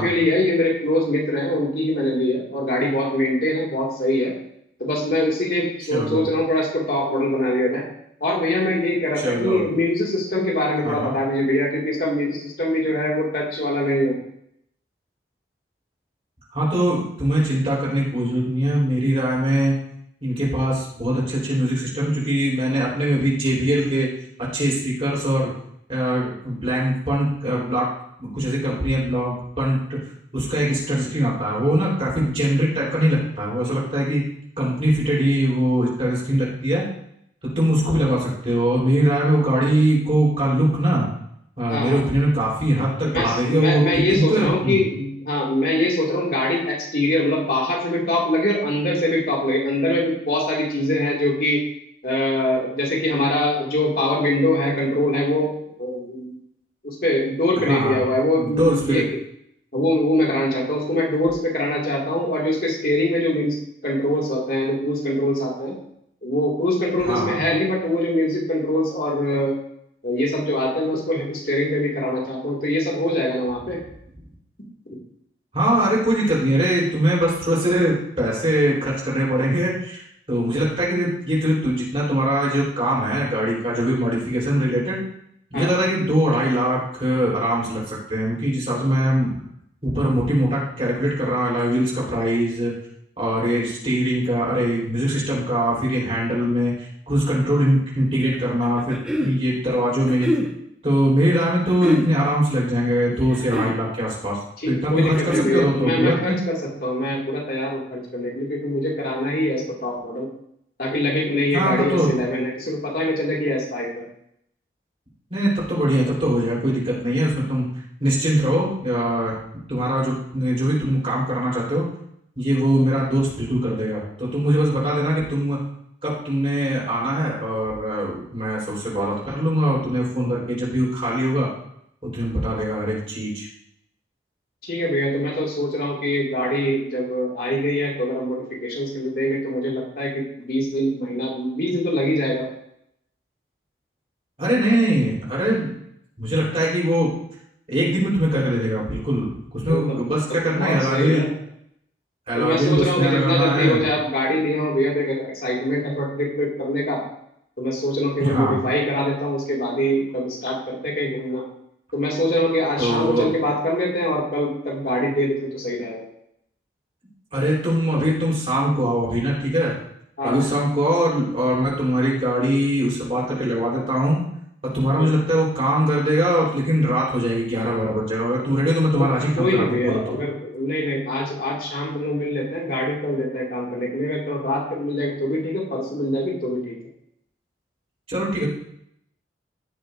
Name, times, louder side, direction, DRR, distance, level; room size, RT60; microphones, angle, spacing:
voice 1, 0.0-4.4 4.8-7.9 8.2-14.2 37.8-37.9 41.7-42.0 43.1-51.6 52.0-56.4 56.8-59.1 59.7-65.8 66.2-69.6 70.0-73.8 85.5-85.7 104.6-110.3 110.8-114.1 134.6-142.5 149.7-149.9 150.4-151.3 152.4-157.1 157.6-161.5 161.9-166.0 170.2-170.5 175.0-175.1 178.9-179.0 179.4-186.8, left 1 dB, 55° left, -3 dB, 2.6 m, -23 dB
voice 2, 5.9-6.2 9.2-9.6 10.8-11.1 16.5-19.8 20.2-24.1 24.5-25.5 25.9-27.9 28.2-30.0 30.3-34.3 34.6-36.8 37.6-41.1 41.6-44.8 57.5-58.0 58.4-59.0 67.0-67.4 75.5-85.0 85.5-89.4 89.8-92.7 93.2-100.3 100.8-104.4 104.7-106.4 111.5-112.2 115.3-117.7 118.0-119.4 119.7-121.9 122.4-125.6 126.0-131.5 132.0-133.5 144.4-145.7 146.2-147.2 147.7-151.3 152.3-153.8 158.2-158.6 162.8-163.3 167.3-169.8 170.2-174.2 174.7-180.0 188.1-188.5, equal, 35° right, -5 dB, 4.5 m, -22 dB
sound 1, 98.6-99.4 100.1-100.5 101.7-102.1 103.2-103.8 105.0-105.6, left 1 dB, 5° right, 1.5 m, -25 dB
16.5 x 6.9 x 2.7 m, 0.72 s
head